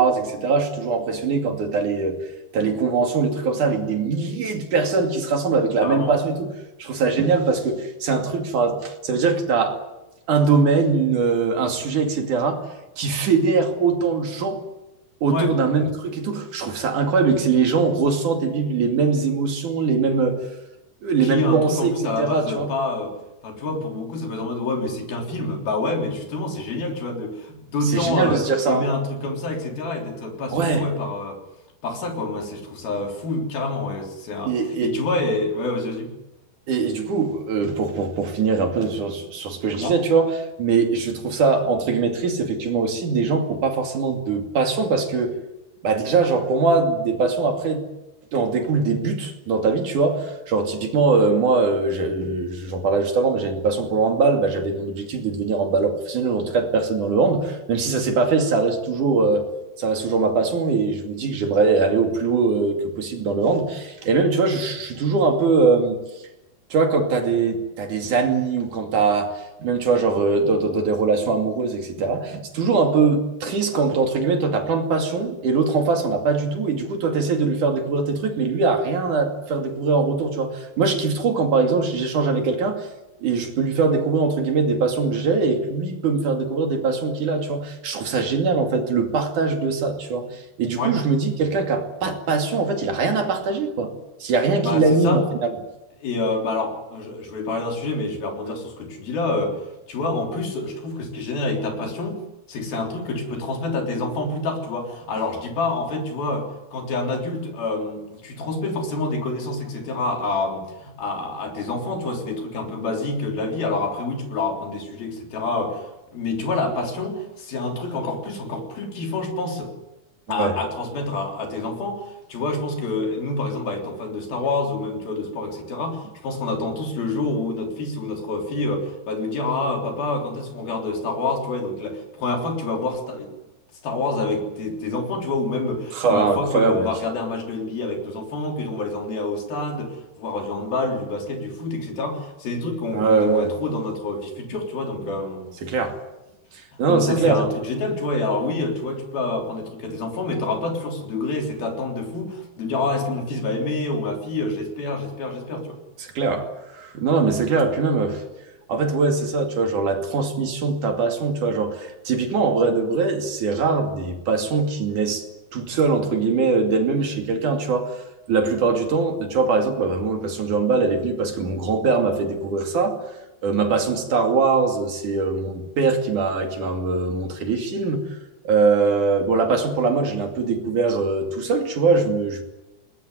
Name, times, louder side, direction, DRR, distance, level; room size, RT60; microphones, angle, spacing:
voice 1, 0.0-2.2 2.5-6.5 6.8-9.8 10.3-12.6 13.0-14.6 15.2-20.4 21.0-21.9 22.2-22.7 27.9-28.9 30.5-30.9 34.4-35.0 36.7-40.3 40.6-45.4 45.8-47.8 48.3-59.5 59.8-66.0 66.7-69.3 69.6-82.9 83.2-93.9 94.2-95.5 120.3-120.6 135.9-136.9 142.9-143.5 145.6-146.0 146.8-147.5 156.0-158.2 158.7-165.2 165.5-167.9 168.3-173.0 173.4-178.0 178.4-182.4, right 4 dB, 55° right, 4 dB, 3.7 m, -22 dB
voice 2, 5.8-6.2 15.2-15.6 21.2-23.2 23.4-31.4 31.8-36.1 39.8-39.9 90.8-91.0 94.6-95.2 96.0-99.6 99.9-102.2 102.5-119.7 120.3-133.3 133.8-145.5 146.8-155.8, left 2 dB, 65° left, 2 dB, 5.4 m, -27 dB
21.0 x 20.0 x 9.4 m, 0.99 s
omnidirectional pair, 4.6 m